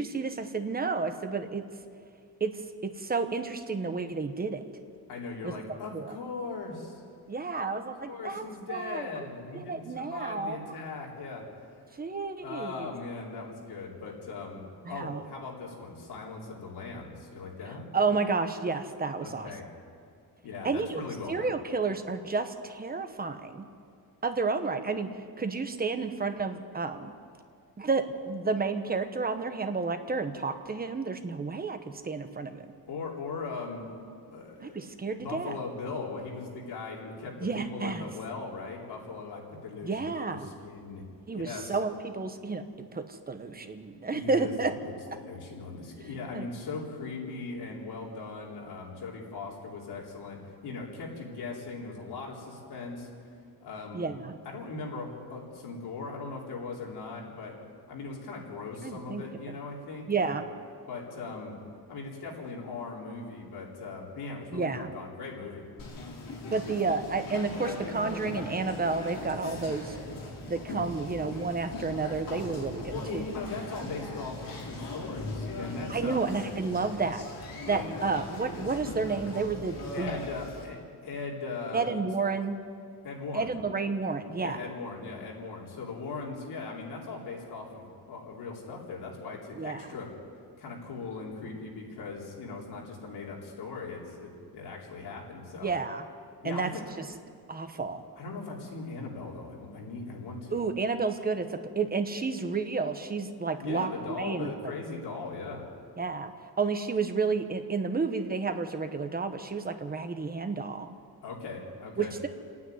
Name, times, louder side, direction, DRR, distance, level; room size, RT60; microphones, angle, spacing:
voice 1, 0.0-1.6 2.4-2.5 2.8-4.6 5.4-6.1 7.3-8.4 8.7-9.3 9.5-10.7 12.0-13.0 14.8-15.2 17.9-19.5 20.6-21.0 21.3-23.6 24.2-25.1 25.4-27.1 27.8-32.6 34.6-35.6 37.4-38.1 39.8-40.5 41.3-44.7 46.3-46.5 53.9-54.4 58.8-59.2 60.1-60.5 64.5-64.9 66.5-70.0 70.5-73.2 75.9-77.2 77.7-80.2 81.7-82.6 83.3-84.6 89.6-89.8 95.6-96.1 96.4-96.7 97.0-97.1 97.5-98.0 100.5-104.5 106.0-106.3 106.6-110.9 112.0-112.3, right 4 dB, 25° right, 8 dB, 1.1 m, -31 dB
voice 2, 5.1-7.0 7.7-11.5 12.4-17.9 19.2-19.7 20.4-21.5 32.9-33.9 34.3-34.9 35.2-41.0 41.3-41.8 44.1-44.5 44.9-53.1 53.6-54.0 54.4-57.6 57.9-60.4 60.9-61.6 61.9-65.7 72.9-76.3 79.9-82.0 83.0-83.6 84.4-90.1 90.6-95.7 96.4-96.8 98.2-100.7 103.6-105.6 111.2-112.1, left 4 dB, 80° left, -2 dB, 4.1 m, -39 dB
Conversation, 65.8-80.6, left 2 dB, 60° left, 3.7 m, -39 dB
28.5 x 9.6 x 9.6 m, 2.3 s
wide cardioid pair, 155°, 38 cm